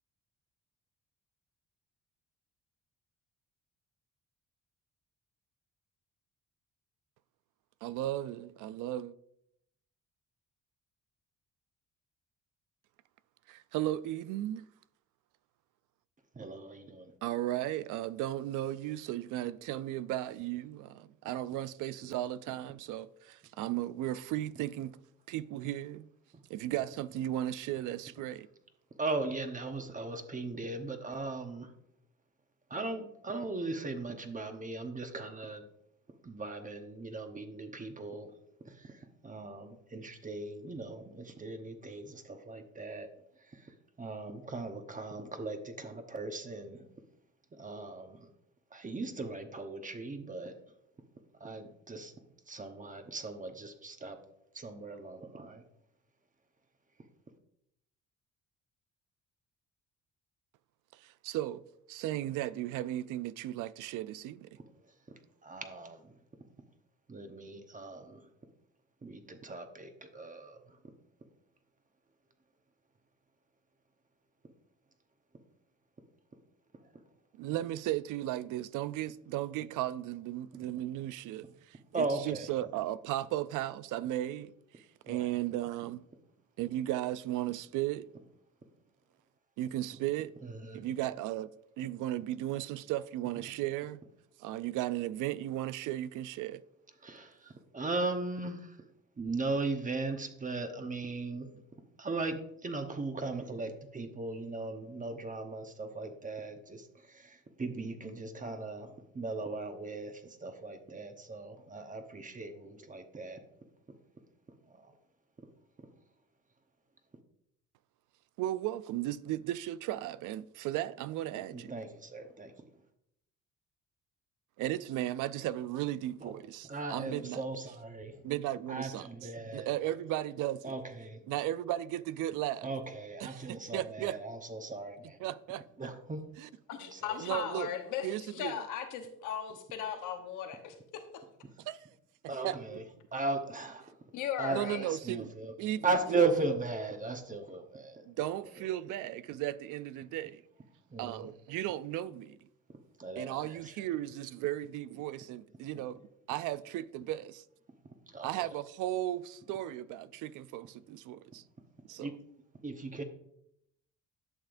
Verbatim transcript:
I love it. I love it. Hello, Eden. Hello, how you doing? All right. Uh, don't know you, so you gotta tell me about you. Um, I don't run spaces all the time, so I'm a, we're free thinking people here. If you got something you want to share, that's great. Oh yeah, no, I was I was pinged in, but um, I don't I don't really say much about me. I'm just kind of vibing, you know, meeting new people, um, interesting, you know, interested in new things and stuff like that. Um, kind of a calm, collected kind of person. Um, I used to write poetry, but I just somewhat somewhat just stopped somewhere along the line. So, saying that, do you have anything that you'd like to share this evening? Um, let me um. read the topic. Uh, Let me say it to you like this: Don't get don't get caught in the, the, the minutia. oh, It's just okay. a, a pop up house I made, Right. and um, if you guys want to spit, you can spit. If you Mm-hmm. got uh, you're going to be doing some stuff you want to share. Uh, you got an event you want to share, you can share. Um, no events, but I mean, I like, you know, cool, calm, and collected people. You know, no drama and stuff like that. Just people you can just kind of mellow out with and stuff like that. So I, I appreciate rooms like that. Well, welcome. This this, this your tribe, and for that, I'm going to add you. Thank you, sir. Thank you. And it's ma'am. I just have a really deep voice. I I'm am midnight. so sorry. Midnight I feel Renaissance. N- bad. Everybody does it. Okay. Not everybody get the good laugh. Okay, I feel so bad. I'm so sorry, man. I'm so I'm No, sorry. look, hollering. here's the Mister deal. I just all spit out my water. Okay. I, You all No, no, I, I no. right? still See, feel I Eden, still feel bad. I still feel bad. don't feel bad because at the end of the day, um, Mm, you don't know me, that, and all you that's true. hear is this very deep voice. And you know, I have Trick the best. I have a Okay. whole story about tricking folks with this voice. So You, if you can.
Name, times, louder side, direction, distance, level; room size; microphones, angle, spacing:
voice 1, 7.8-9.1 13.5-14.7 17.2-25.0 25.3-26.1 26.5-28.5 60.9-61.6 61.9-64.5 77.4-86.0 86.6-88.1 89.6-90.3 90.7-91.5 91.8-94.0 94.4-96.6 118.4-121.7 124.6-127.4 128.2-129.1 129.5-130.7 131.3-132.7 133.2-134.2 135.2-135.6 136.4-136.5 137.2-137.7 138.0-138.6 141.7-141.9 142.4-142.8 144.5-145.3 145.6-146.3 148.1-150.4 151.0-152.4 153.2-156.0 156.3-157.4 158.2-161.4 161.9-162.1, right 14 dB, 90° right, 0.4 m, -35 dB
voice 2, 16.3-17.1 29.0-31.7 32.7-35.6 36.2-38.3 38.6-43.1 43.4-46.9 47.5-48.3 48.7-50.5 51.4-52.1 52.5-54.2 54.5-55.6 65.4-66.2 67.1-68.3 69.0-70.8 81.9-82.5 85.1-85.3 90.4-90.9 91.8-91.9 97.0-98.8 99.2-101.5 102.0-113.4 114.7-114.9 121.5-122.5 126.2-126.4 126.6-128.2 128.7-129.7 130.6-131.2 132.6-135.2 135.8-136.2 136.7-137.4 142.3-142.8 143.1-144.0 144.4-145.5 145.8-148.0 148.6-148.7 150.9-151.3 153.0-153.7 158.1-158.5 162.0-162.1 162.6-163.0, right 3 dB, 25° right, 1.1 m, -38 dB
voice 3, 136.7-138.1 138.3-141.2 144.1-144.8, left 8 dB, 90° left, 1.1 m, -37 dB
11.5 x 6.7 x 2.6 m
cardioid pair, 90°, 30 cm